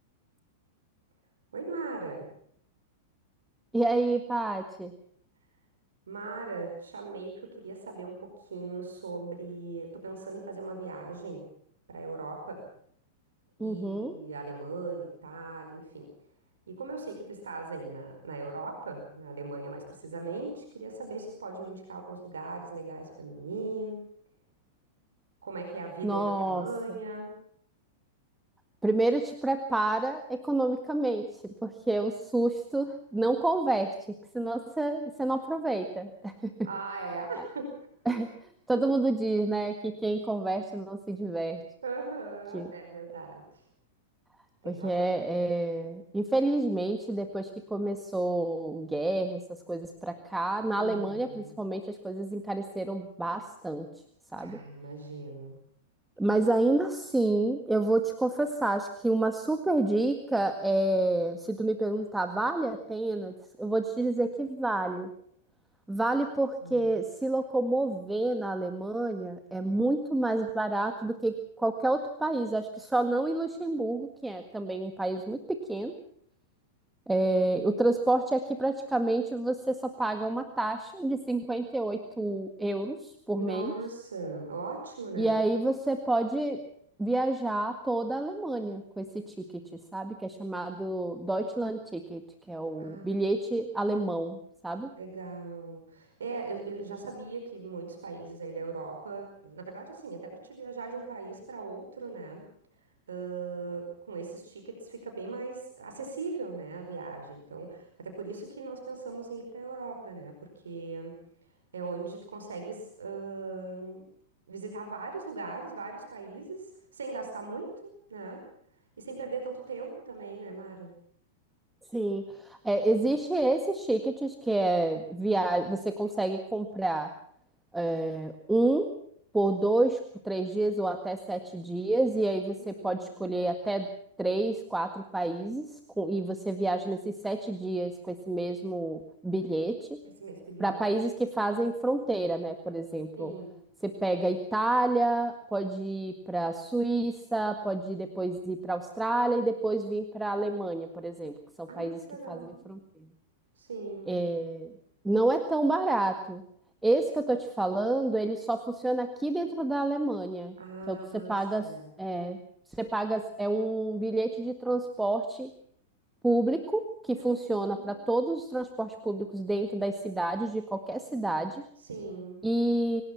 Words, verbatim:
Oi, Mara. E aí, Pati? Mara, chamei que eu queria saber um pouquinho sobre. Estou pensando em fazer uma viagem para a Europa Uhum. e Alemanha, Itália, enfim. E como eu sei que tu estás aí na, na Europa, na Alemanha mais precisamente, queria saber se tu pode me indicar alguns lugares legais para mim, como é que é a vida aí na Nossa. Alemanha. Primeiro te prepara economicamente, porque o susto não converte, que senão você, você não aproveita. Ah, é? Todo mundo diz, né, que quem converte não se diverte. Aham, Que, é verdade. Porque, é, é, infelizmente, depois que começou guerra, essas coisas pra cá, na Alemanha, Uhum. principalmente, as coisas encareceram bastante, sabe? Ah, imagino. Mas ainda assim, eu vou te confessar, acho que uma super dica é, se tu me perguntar, vale a pena? Eu vou te dizer que vale. Vale porque Uhum. se locomover na Alemanha é muito mais barato do que qualquer outro país. Acho que só não em Luxemburgo, que é também um país muito pequeno. É, o transporte aqui praticamente você só paga uma taxa de cinquenta e oito euros por mês. Nossa, ótimo, E né? aí você pode viajar toda a Alemanha com esse ticket, sabe? Que é chamado Deutschland Ticket, que é o bilhete alemão, sabe? Legal. É, eu, eu já sabia que muitos países aí da Europa, na verdade, assim, até para te viajar de um país para outro, né? ãh, com esses tickets fica bem mais acessível, né, a viagem. Então, até por isso que nós pensamos em ir para a Europa, né? Porque é onde tu consegues ãh, visitar vários lugares, vários países, sem gastar muito, né? E sem perder tanto tempo também, né, Mara? Sim. É, existe esses tickets que é viagem, você consegue comprar é, um por dois, por três dias ou até sete dias, e aí você pode escolher até três, quatro países, com- e você viaja nesses sete dias com esse mesmo bilhete. Esse mesmo Para países bilhete. que fazem fronteira, né? Por exemplo, Sim. você pega a Itália, pode ir para a Suíça, pode depois ir para a Austrália e depois vir para a Alemanha, por exemplo, que são Ah, países que que fazem legal. fronteira. Sim. Não é tão barato. Esse que eu tô te falando, ele só funciona aqui dentro da Alemanha. Então Ah, você paga, imagino. é, você paga é um bilhete de transporte público que funciona para todos os transportes públicos dentro das cidades, de qualquer cidade. Sim.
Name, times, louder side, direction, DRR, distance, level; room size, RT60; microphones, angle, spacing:
voice 1, 1.5-2.3 6.1-11.4 11.9-12.6 13.6-16.1 16.7-24.0 25.4-27.3 36.6-37.7 38.0-38.1 38.7-38.8 41.8-43.6 44.6-44.9 50.8-51.5 54.4-55.6 66.6-66.9 83.3-85.4 92.8-93.2 95.0-102.4 103.1-110.3 110.6-111.1 111.7-114.0 114.5-118.4 119.0-120.9 132.6-133.3 140.2-140.8 143.2-143.7 151.7-152.7 153.6-154.2 160.6-161.9 167.2-168.0 171.8-172.4, right 3 dB, 70° right, 3 dB, 4.9 m, -39 dB
voice 2, 3.7-4.9 13.6-14.2 26.0-26.7 28.8-34.0 34.3-36.5 38.1-38.3 38.7-41.6 42.5-42.7 44.6-53.9 54.3-54.6 56.2-65.1 65.9-76.0 77.1-83.7 85.2-86.6 87.0-89.6 89.9-92.2 92.5-94.9 121.9-127.1 127.7-128.9 129.3-133.9 134.2-140.0 140.6-143.3 143.8-152.0 152.3-152.8 154.1-154.7 155.0-156.4 156.8-160.6 160.9-161.7 162.0-162.4 162.7-165.5 166.2-171.6 172.4-173.0, right 2 dB, 5° right, 7 dB, 1.7 m, -29 dB
25.0 x 18.0 x 5.8 m, 0.65 s
figure-of-eight pair, 95°, 0 cm